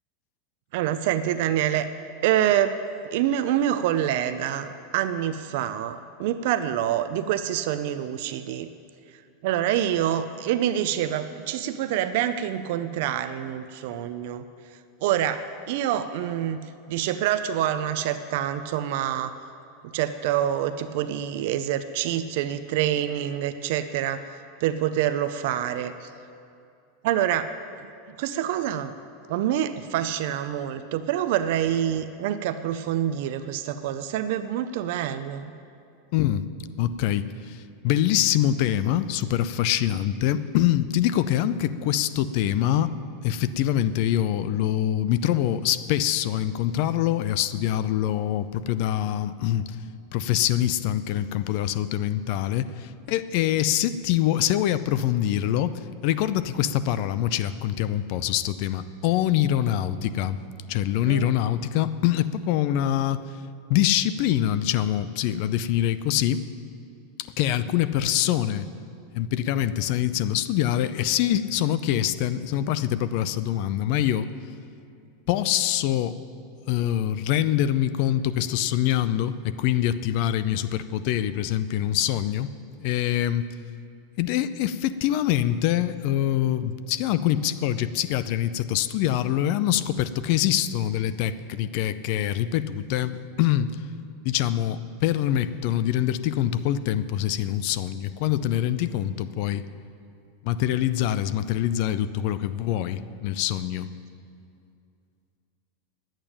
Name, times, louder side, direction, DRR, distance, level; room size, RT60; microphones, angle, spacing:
voice 1, 0.7-1.9 2.2-2.7 3.1-8.7 9.4-14.4 15.0-16.6 16.9-19.3 19.8-24.2 24.6-26.1 27.0-27.5 27.8-27.9 28.2-28.9 29.3-35.5 61.1-61.3, right 11 dB, 55° right, 11 dB, 0.5 m, -26 dB
voice 2, 36.1-36.5 36.8-42.9 43.2-49.8 50.1-60.4 60.7-63.2 63.7-66.4 67.4-68.7 69.1-74.3 75.3-76.2 76.7-82.5 82.8-83.5 84.2-93.8 94.2-99.6 100.4-103.9, left 11 dB, 50° left, 14 dB, 0.5 m, -24 dB
11.5 x 8.9 x 8.9 m, 2.5 s
supercardioid pair, 160°, 0 cm